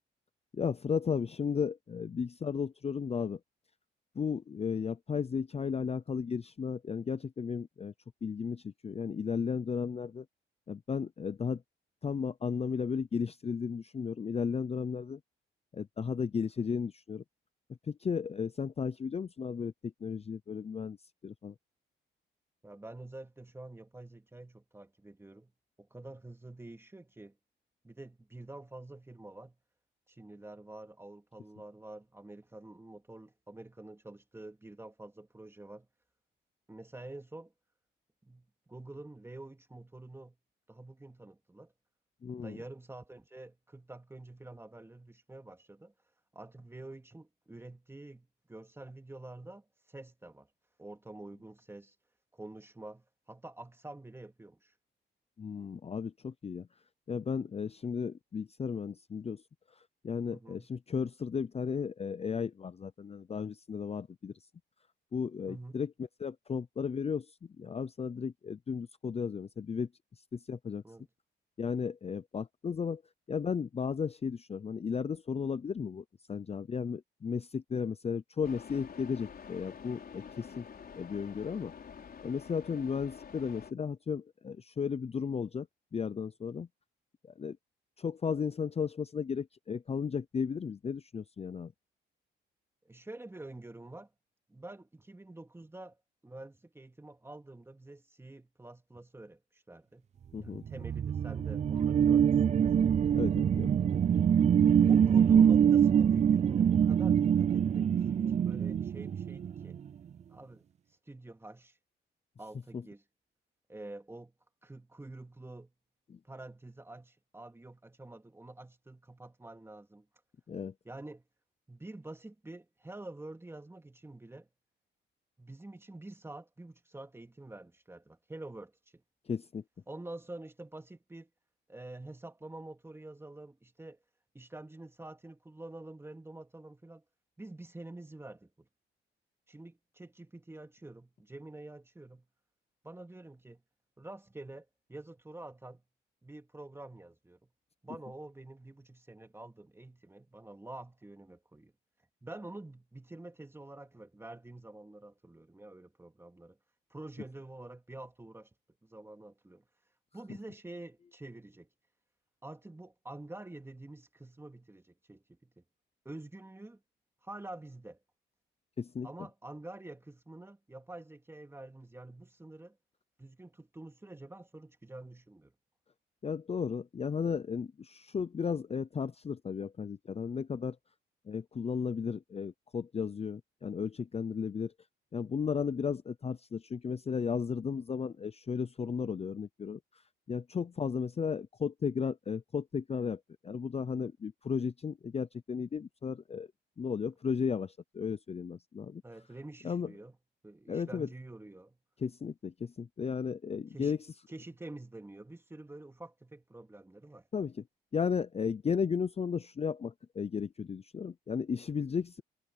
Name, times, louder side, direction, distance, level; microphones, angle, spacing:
voice 1, 0.5-3.4 4.2-7.9 8.2-10.2 10.7-11.6 12.0-15.2 15.7-17.2 17.9-21.0 21.2-21.5 42.2-42.6 55.4-56.7 57.1-59.4 59.7-64.3 65.1-65.9 66.2-69.9 70.3-70.8 71.6-73.0 73.3-80.6 80.9-81.7 82.2-85.7 85.9-86.7 87.2-87.6 88.0-91.7 100.3-100.6 103.1-103.7 112.7-112.8 116.1-116.2 120.5-120.7 129.3-129.6 168.8-169.1 176.2-180.8 181.3-184.7 185.1-189.8 190.3-196.5 196.8-199.0 199.6-199.9 200.7-201.1 202.0-204.0 207.3-207.6 207.9-212.2, left 6 dB, 30° left, 0.6 m, -34 dB
voice 2, 22.6-25.5 25.8-27.3 27.8-29.6 30.1-35.9 36.7-37.5 38.2-40.4 40.7-41.7 42.4-45.9 46.3-50.5 50.8-51.9 52.3-54.7 60.3-60.7 65.5-65.8 70.8-71.1 92.8-94.1 94.5-96.0 96.2-100.1 100.4-102.7 104.9-109.8 110.3-110.6 111.1-111.7 112.4-113.0 113.7-114.3 114.6-115.7 116.2-120.1 120.8-121.2 121.7-124.5 125.4-129.0 129.9-131.3 131.7-134.0 134.3-137.0 137.4-138.7 139.5-142.3 142.8-143.6 144.0-145.8 146.2-147.5 147.8-151.7 152.2-156.6 156.9-158.5 158.8-159.6 160.1-161.7 162.4-165.6 166.0-166.8 167.2-168.0 169.0-172.8 173.2-175.5 199.0-200.1 200.4-201.8 203.7-204.0 204.3-207.3, right 2 dB, 10° right, 2.6 m, -48 dB
sound 1, 78.4-83.7, left 7 dB, 50° left, 5.1 m, -48 dB
sound 2, 100.5-109.8, right 8 dB, 35° right, 0.4 m, -25 dB
cardioid pair, 90°, 20 cm